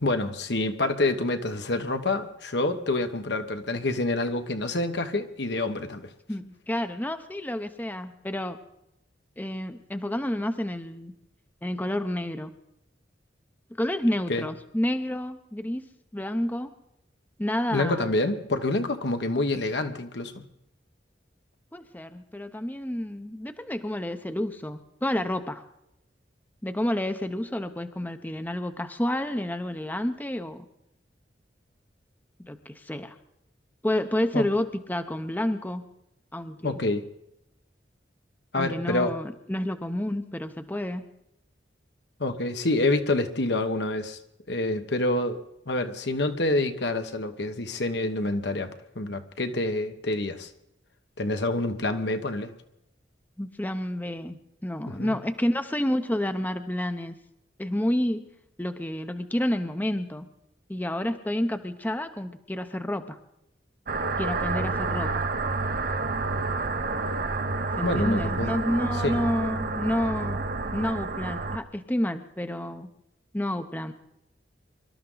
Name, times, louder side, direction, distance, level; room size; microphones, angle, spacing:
voice 1, 0.0-6.1 14.3-14.4 17.7-20.4 34.3-34.4 36.6-37.1 38.5-39.2 42.2-44.2 44.5-50.5 51.2-52.5 54.9-55.1 67.8-68.5 69.0-69.2, left 2 dB, 70° left, 1.3 m, -27 dB
voice 2, 6.3-8.6 9.4-11.1 11.6-12.5 13.8-15.8 16.1-16.7 17.4-18.0 21.7-25.6 26.6-30.6 32.4-33.2 33.8-35.8 36.3-36.8 38.6-41.0 53.4-57.2 57.6-58.2 58.6-60.2 60.7-63.2 64.2-65.2 67.8-70.5 70.7-72.9 73.3-73.9, left 1 dB, 10° left, 0.7 m, -29 dB
sound 1, 63.9-71.6, right 3 dB, 55° right, 0.9 m, -29 dB
24.0 x 12.5 x 3.9 m
head